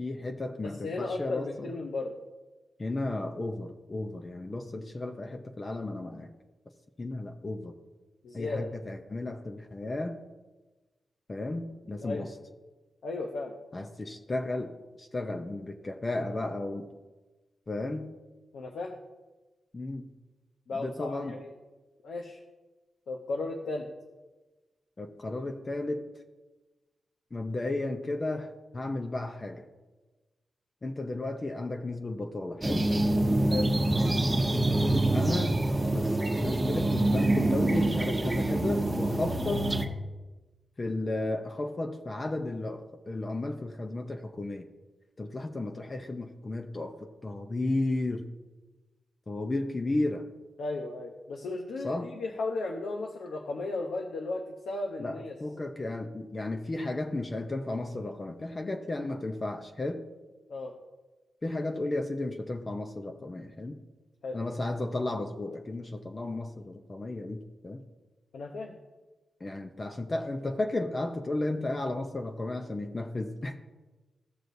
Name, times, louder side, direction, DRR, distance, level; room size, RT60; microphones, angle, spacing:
voice 1, 0.0-1.7 2.8-6.3 7.0-7.7 8.3-10.2 11.3-12.3 13.7-14.7 15.0-16.9 17.7-18.1 19.7-20.1 20.7-21.4 25.0-26.1 27.3-29.7 30.8-32.9 35.1-35.6 35.9-39.7 40.8-44.7 45.2-48.3 49.3-50.3 51.8-52.1 55.0-60.0 61.4-63.8 64.3-67.8 69.4-73.5, left 2 dB, 30° left, 5 dB, 0.7 m, -34 dB
voice 2, 0.6-2.2 8.2-8.7 12.0-12.3 13.0-13.5 18.5-19.0 20.7-21.5 22.0-22.4 23.1-23.9 33.5-33.7 50.6-55.3 60.5-60.7 64.2-64.4 68.3-68.7, left 3 dB, 85° left, 2 dB, 0.8 m, -35 dB
sound 1, 32.6-39.8, right 1 dB, 20° right, 1.2 m, -26 dB
15.5 x 6.2 x 2.7 m, 1.2 s
cardioid pair, 85°, 0 cm